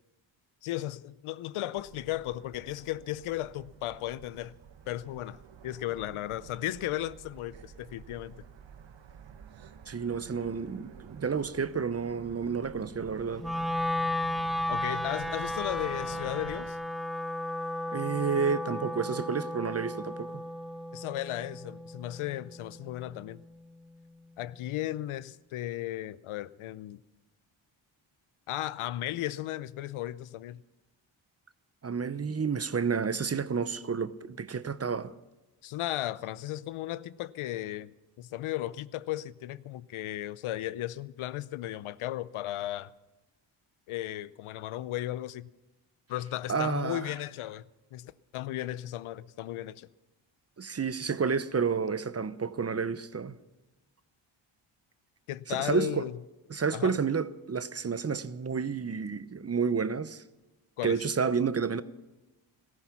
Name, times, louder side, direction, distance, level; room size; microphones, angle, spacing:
voice 1, 0.6-4.5 4.9-5.4 5.6-8.3 14.7-16.8 20.9-23.4 24.4-27.0 28.5-30.6 35.6-42.9 43.9-45.5 46.1-47.6 47.9-49.9 55.3-56.1 56.7-56.9 60.8-61.0, left 14 dB, 80° left, 0.7 m, -35 dB
sound 1, 1.7-16.7, right 7 dB, 60° right, 1.2 m, -50 dB
voice 2, 9.9-13.5 17.9-20.4 31.8-35.1 46.5-47.1 50.6-53.4 55.5-56.0 56.5-60.2 60.8-61.8, right 5 dB, 30° right, 0.8 m, -30 dB
Wind instrument woodwind instrument, 13.4-23.6, left 1 dB, ahead, 0.6 m, -34 dB
16.5 x 14.5 x 5.9 m
cardioid pair, 70°, 49 cm